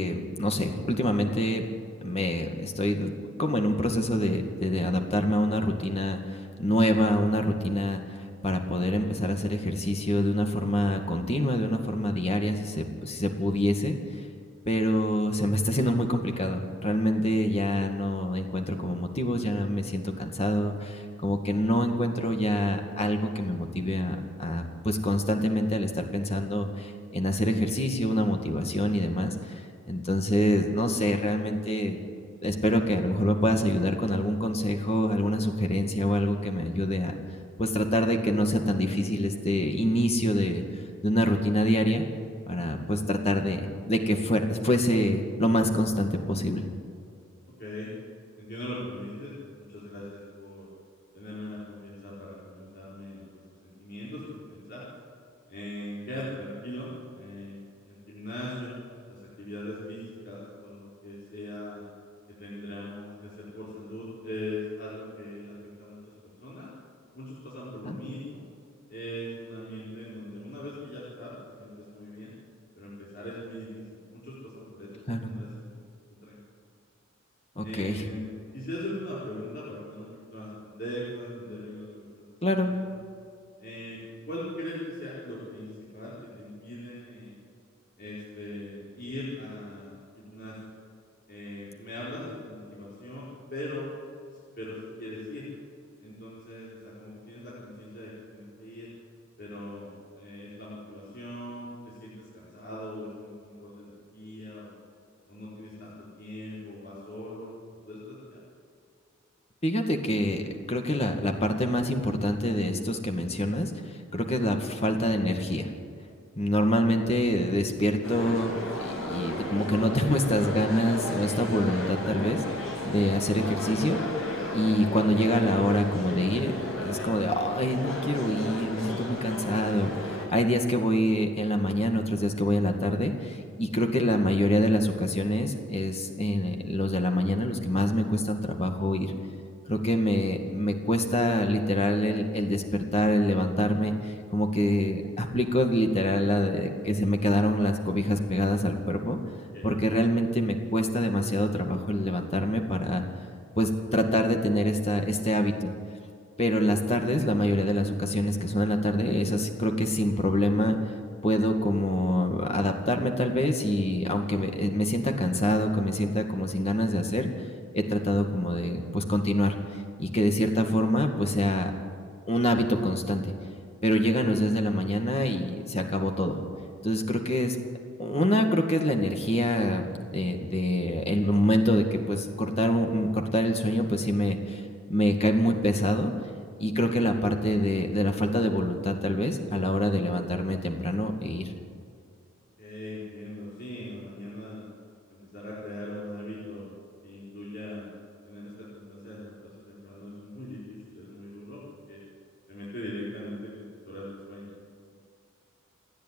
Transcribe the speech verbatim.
Eh, no sé, últimamente me estoy como en un proceso de, de- de adaptarme a una rutina nueva, a una rutina para poder empezar a hacer ejercicio de una forma continua, de una forma diaria, si se, si se pudiese, pero se me está haciendo muy complicado. Realmente ya no encuentro como motivos, ya me siento cansado, como que no encuentro ya algo que me motive a, a, pues constantemente al estar pensando en hacer ejercicio, una motivación y demás. Entonces, no sé, realmente espero que a lo mejor me puedas ayudar con algún consejo, alguna sugerencia o algo que me ayude a, pues tratar de que no sea tan difícil este inicio de, de una rutina diaria para, pues tratar de, de que fuera- fuese lo más constante posible. Ok, entiendo lo que me dices. Muchas gracias por tenerme la confianza para comentarme pues tus sentimientos y tu pensar. Eh, quédate tranquilo. Eh, el gimnasio, las actividades físicas o lo que sea que tendríamos que hacer por salud es algo que afecta a muchas personas. Muchos pasan por lo Ah, mismo. Es un ambiente en donde una vez que ya estás, te sientes muy bien, pero empezar es muy difícil. Muchos pasan por eso, así que no claro. desanimes. Tú tranquilo. Ok. Eh, quisiera hacerte una pregunta para entrar un poquito más en contexto, entender bien lo que me estás Claro. explicando. Eh, ¿cuál crees que sea lo principal que te impide, este, ir al gimnasio? Eh, me hablas de tu motivación, pero s pero si quieres ir. Entonces, o sea, como que tienes la conciencia de que tienes que ir, pero, eh, ¿es la motivación, te sientes cansado, o es como que un bajón de energía, o o no tienes tanto tiempo, o vas solo? ¿Podrías platicar? Fíjate que creo que la, la parte más importante de estos que mencionas, creo que es la falta de energía. Normalmente despierto y, y como que no tengo estas ganas o esta voluntad tal vez de hacer ejercicio y cuando llega la hora como de ir, es como de, ay, no quiero ir, me siento muy cansado. Hay días que voy en la mañana, otros días que voy en la tarde y creo que la mayoría de las ocasiones es en los de la mañana los que más me cuestan trabajo ir. Creo que me, me cuesta literal el, el despertar, el levantarme, como que aplico literal la de que se me quedaron las cobijas pegadas al cuerpo, Okey, porque realmente me cuesta demasiado trabajo el levantarme para, pues, tratar de tener esta, este hábito. Pero en las tardes, la mayoría de las ocasiones que son en la tarde, esas creo que sin problema puedo como adaptarme tal vez y aunque me, eh, me sienta cansado, que me sienta como sin ganas de hacer, he tratado como de pues continuar y que de cierta forma pues sea un hábito constante. Pero llegan los días de la mañana y se acabó todo. Entonces creo que es, una creo que es la energía de, de el momento de que pues cortar, un- cortar el sueño pues sí me, me cae muy pesado y creo que la parte de de la falta de voluntad, tal vez, a la hora de levantarme temprano e ir. okey, entiendo. Sí, en la mañana empezar a crear un hábito que incluya tener esta constancia de levantarse temprano es muy difícil, es muy duro, porque se mete directamente con tus horas de sueño.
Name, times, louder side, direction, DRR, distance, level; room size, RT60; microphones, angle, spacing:
voice 1, 0.0-1.7 2.0-3.1 3.4-8.0 8.4-14.0 14.7-29.5 29.9-32.0 32.4-37.1 37.6-40.6 41.0-42.0 42.5-46.7 67.8-68.0 75.1-75.3 77.6-78.0 82.4-82.7 109.6-110.4 110.7-113.7 114.1-115.7 116.4-118.5 118.8-124.0 124.5-139.1 139.7-149.2 149.6-153.0 153.6-155.7 156.4-160.8 161.2-167.3 167.7-169.5 170.0-171.7 172.3-173.3 173.8-176.4 176.8-177.6 178.0-179.8 180.1-184.6 184.9-186.1 186.6-191.5, equal, 30° left, 5 dB, 2.1 m, -26 dB
voice 2, 47.6-47.9 48.4-49.3 49.7-50.7 51.1-53.2 53.6-54.9 55.5-57.6 57.8-58.7 59.1-61.8 62.4-66.7 67.1-68.4 68.9-72.3 72.7-75.8 76.2-76.4 77.6-78.3 78.5-82.2 82.5-82.9 83.6-84.0 84.3-87.4 88.0-90.7 91.3-93.9 94.6-95.5 96.0-98.9 99.4-104.8 105.3-107.6 107.8-108.4 149.5-149.7 192.6-194.6 195.1-196.7 197.0-197.9 198.2-202.0 202.5-204.6, left 1 dB, 50° left, -8 dB, 5.0 m, -40 dB
sound 1, 118.0-130.3, left 1 dB, 85° left, 6.6 m, -33 dB
28.5 x 10.5 x 9.9 m, 2.4 s
head